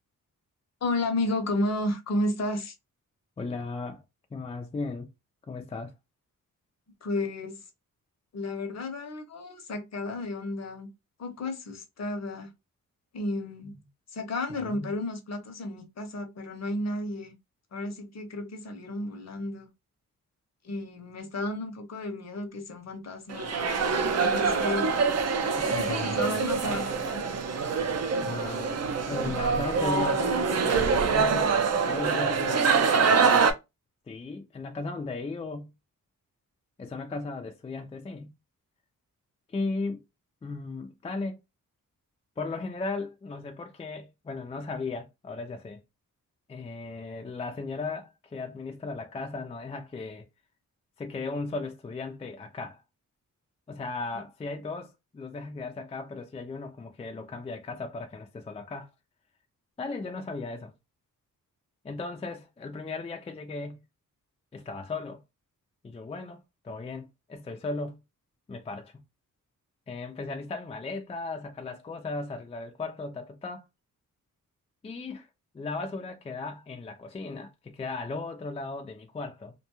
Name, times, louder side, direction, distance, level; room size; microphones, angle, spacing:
voice 1, 0.8-2.7 7.0-7.6 8.3-10.9 11.2-12.5 13.1-13.7 14.1-17.3 17.7-19.7 20.6-24.9 25.6-27.3, left 2 dB, 50° left, 0.7 m, -32 dB
voice 2, 3.4-4.0 4.3-5.1 5.5-5.9 13.6-13.7 14.6-14.9 25.6-26.3 28.2-28.8 29.1-31.5 31.9-32.7 33.1-33.5 34.1-35.7 36.8-38.3 39.5-40.0 40.4-41.4 42.4-45.8 46.5-50.3 51.0-52.8 53.7-58.9 59.8-60.7 61.8-63.8 64.5-65.2 65.8-68.0 68.5-69.0 69.9-73.7 74.8-75.3 75.5-79.5, left 3 dB, 20° left, 0.3 m, -36 dB
sound 1, 23.3-33.5, right 5 dB, 50° right, 0.5 m, -25 dB
2.5 x 2.2 x 2.9 m
wide cardioid pair, 135°, 33 cm